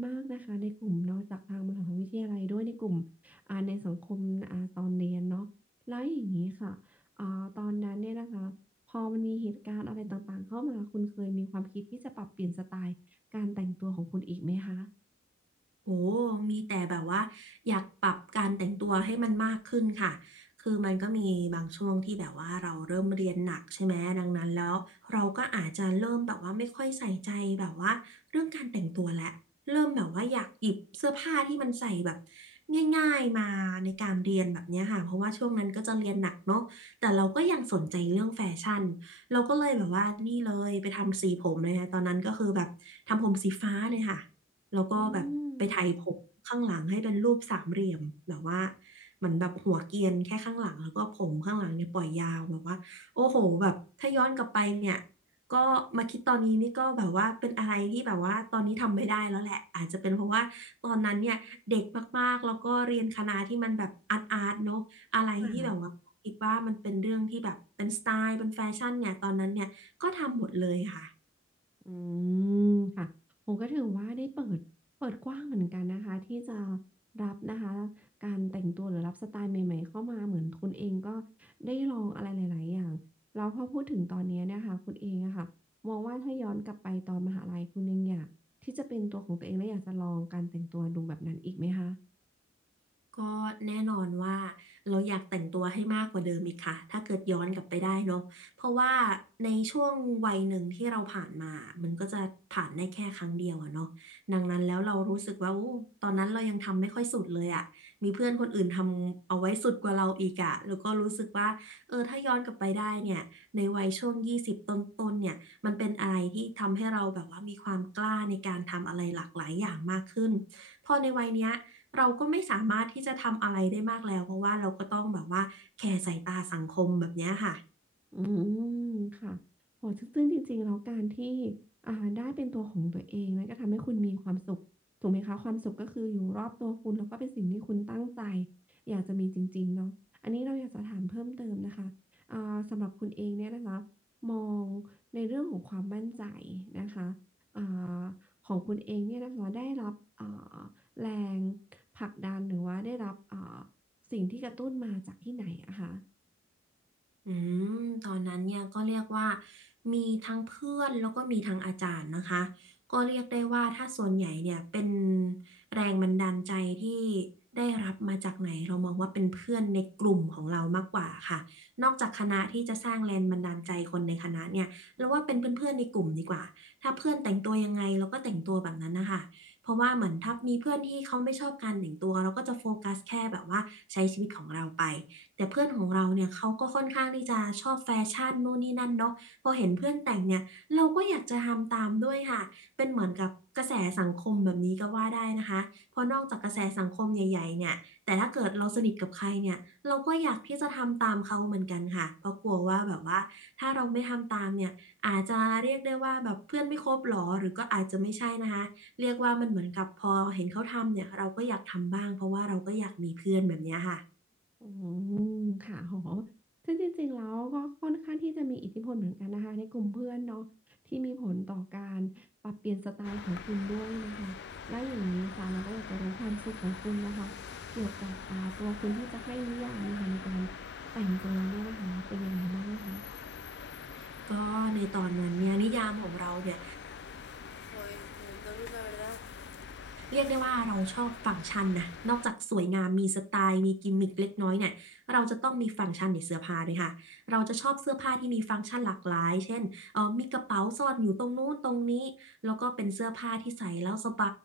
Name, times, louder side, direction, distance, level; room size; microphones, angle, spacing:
voice 1, 0.0-5.5 5.9-6.8 7.2-8.5 8.9-11.8 12.2-12.9 13.3-14.9 45.0-45.8 65.4-65.7 71.9-73.1 73.5-74.6 75.0-76.8 77.1-77.9 78.2-83.0 83.3-85.5 85.8-88.3 88.6-92.0 128.1-129.4 129.8-131.5 131.9-134.6 135.0-138.5 138.9-139.9 140.2-141.9 142.3-143.8 144.2-144.8 145.1-147.1 147.5-148.1 148.4-150.7 151.0-151.6 152.0-153.7 154.1-156.0 214.6-216.2 216.6-220.5 220.9-224.3 224.7-227.3 227.7-230.5 230.9-233.0, equal, 10° right, 0.6 m, -34 dB
voice 2, 15.9-29.3 29.7-44.2 44.7-45.2 45.6-46.0 46.4-55.0 55.5-65.9 66.2-71.1 93.2-121.6 121.9-127.6 157.3-162.5 162.9-165.4 165.7-167.3 167.5-193.3 193.6-195.7 196.0-199.6 199.8-214.0 234.3-236.7 240.0-254.3, right 2 dB, 70° right, 1.1 m, -31 dB
sound 1, 223.0-242.3, left 6 dB, 60° left, 0.5 m, -44 dB
10.0 x 3.6 x 3.8 m
head